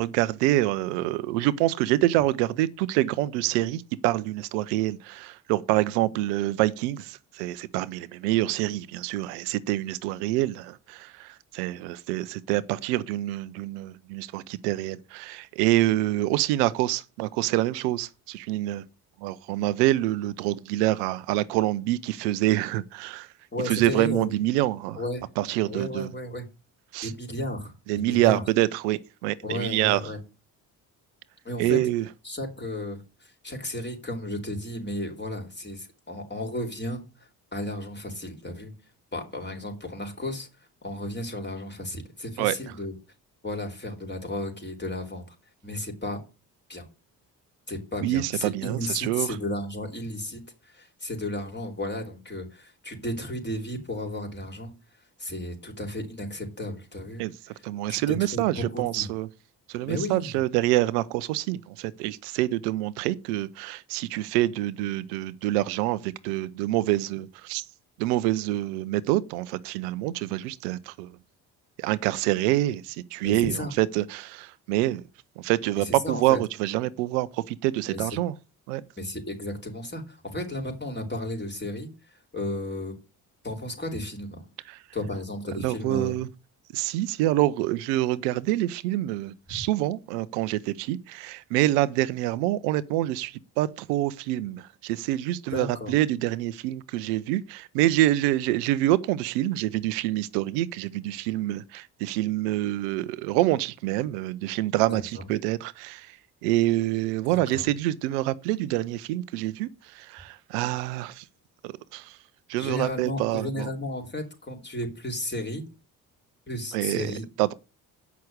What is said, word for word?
Regarder, heu, je pense que j'ai déjà regardé toutes les grandes séries qui parlent d'une histoire réelle. Alors, par exemple, heu, Vikings, c'est c'est parmi les mes meilleures séries, bien sûr, et c'était une histoire réelle, hein. C'est, heu, c'était c'était à partir d'une d'une d'une histoire qui était réelle. Et heu, aussi Narcos. Narcos, c'est la même chose. C'est une alors on avait le le drogue dealer à à la Colombie qui faisait il Ouais, faisait c'était lui, vraiment hein. des millions à à Ouais, partir de ouais, ouais, de ouais, ouais. Des milliards, des des milliards milliards. peut-être, oui, oui, des Ouais, ouais, ouais. milliards. Mais en fait, Et chaque, euh, chaque série, comme je te dis, mais voilà, c'est, c'est- on, on revient à l'argent facile, t'as vu? Bah, par exemple, pour Narcos, on revient sur l'argent facile. C'est ouais, facile de, voilà, faire de la drogue et de la vendre, mais c'est pas bien. C'est pas oui, bien. c'est pas C'est bien, c'est illicite, c'est sûr. de l'argent illicite, c'est de l'argent, voilà, donc euh, tu détruis des vies pour avoir de l'argent, c'est tout à fait inacceptable, t'as vu? Exactement. Et Tu c'est le détruis message, je beaucoup de pense. vies. euh, C'est le Mais message oui, euh, derrière Narcos aussi. En fait, il essaie de te montrer que si tu fais de, de, de, de l'argent avec de, de mauvaises, de mauvaises euh, méthodes, en fait, finalement, tu vas juste être euh, incarcéré, c'est mais c'est tué, en ça, fait. Mais en fait, tu mais vas c'est pas ça en pouvoir, fait. tu vas jamais pouvoir profiter de Mais cet c'est argent. Ouais. Mais c'est exactement ça. En fait, là maintenant, on a parlé de séries. Euh, T'en penses quoi des films? Toi, par exemple, t'as des Alors, films. euh, euh, si, si, alors euh, je regardais les films euh, souvent hein, quand j'étais petit, mais là, dernièrement, honnêtement, je suis pas trop film. J'essaie juste de me D'accord. rappeler du dernier film que j'ai vu, mais j'ai j'ai- j'ai- j'ai vu autant de films. J'ai vu du film historique, j'ai vu du film, des films euh, romantiques même, euh, des films dramatiques D'accord. peut-être. Et euh, voilà, D'accord. j'essaie juste de me rappeler du dernier film que j'ai vu. Ah, euh, je me rappelle Généralement, pas, non. généralement, en fait, quand tu es plus série, plus Et, série, pardon.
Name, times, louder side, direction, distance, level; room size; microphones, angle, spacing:
voice 1, 0.0-18.8 19.2-23.3 23.6-25.0 25.4-26.1 26.9-27.1 27.9-30.0 31.6-32.1 42.4-42.6 48.0-49.3 57.2-57.3 57.6-59.3 59.7-67.6 68.0-71.1 71.8-75.0 75.4-78.3 78.7-78.8 84.7-84.8 85.6-86.3 86.7-106.1 106.4-109.7 109.9-111.2 111.6-112.2 112.5-113.7 116.7-117.5, right 15 dB, 85° right, 0.7 m, -26 dB
voice 2, 23.5-24.3 24.9-25.2 25.7-26.4 27.0-28.4 29.4-30.2 31.4-31.8 32.2-37.0 37.5-38.7 39.1-40.5 40.8-42.9 43.4-45.2 45.6-46.2 46.7-46.9 47.7-54.7 55.2-57.2 57.9-59.1 59.8-60.4 73.2-73.7 75.8-76.4 77.9-78.1 79.0-81.9 82.3-83.0 83.4-84.4 84.9-86.2 95.5-95.9 104.9-105.3 107.3-107.7 112.6-115.6 116.5-117.2, left 1 dB, 25° left, 4.2 m, -33 dB
8.3 x 5.9 x 8.0 m
hypercardioid pair, 45°, 45 cm